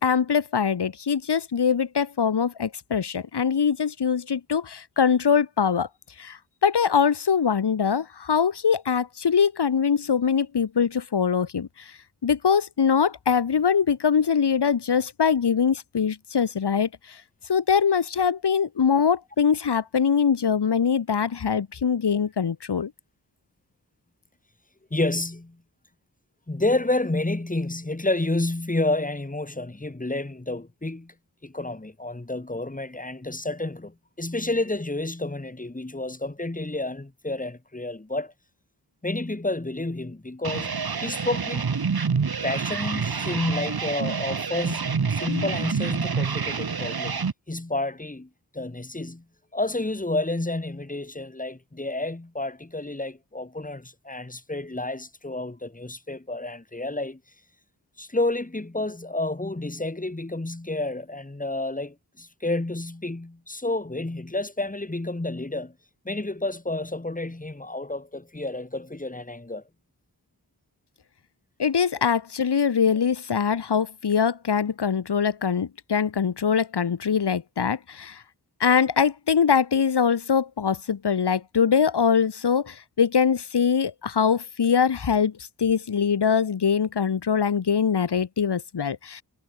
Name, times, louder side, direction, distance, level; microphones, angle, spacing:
voice 1, 0.0-5.9 6.2-11.9 12.2-17.2 17.5-22.9 71.6-78.2 78.6-85.3 85.6-89.2, left 7 dB, 90° left, 1.9 m, -23 dB
voice 2, 24.9-25.6 26.5-31.1 31.4-38.3 39.0-41.6 42.4-47.2 47.5-49.2 49.5-57.2 58.0-65.7 66.0-69.6, left 2 dB, 20° left, 3.3 m, -30 dB
sound 1, 40.4-47.3, right 5 dB, 65° right, 2.4 m, -27 dB
wide cardioid pair, 75°, 39 cm